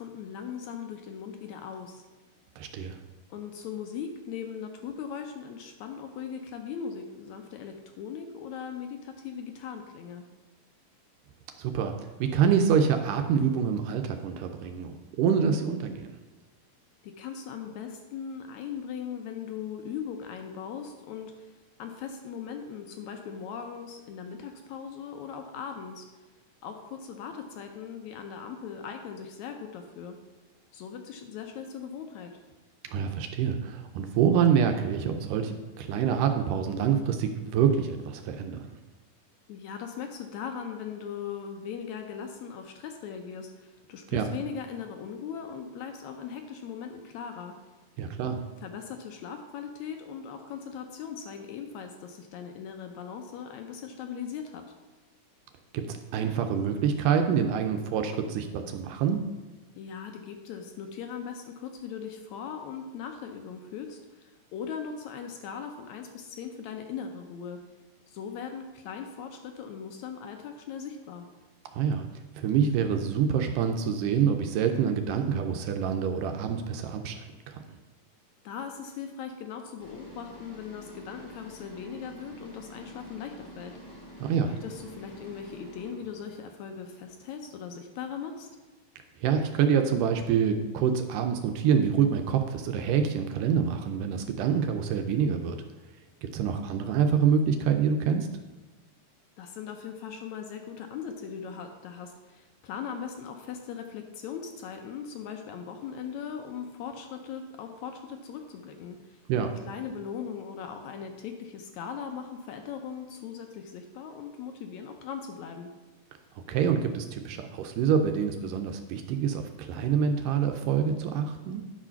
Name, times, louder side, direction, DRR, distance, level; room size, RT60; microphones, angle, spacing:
voice 1, 0.0-2.0 3.3-10.2 17.0-21.5 21.8-26.1 26.6-30.1 30.7-32.4 39.5-47.6 48.6-54.6 59.8-67.6 68.1-71.3 78.4-84.0 84.5-88.5 99.4-109.2 109.6-115.7, left 7 dB, 80° left, 4 dB, 1.7 m, -39 dB
voice 2, 2.6-3.0 11.6-11.9 12.2-16.2 32.8-38.7 44.1-44.3 48.0-48.4 55.7-59.2 71.7-72.1 72.4-77.6 84.2-84.5 89.2-95.6 96.2-98.3 109.3-109.5 116.5-121.6, right 7 dB, 80° right, 5 dB, 2.1 m, -26 dB
sound 1, 79.8-87.8, equal, 40° left, 0.3 m, -48 dB
10.0 x 4.9 x 5.7 m, 1.2 s
omnidirectional pair, 4.0 m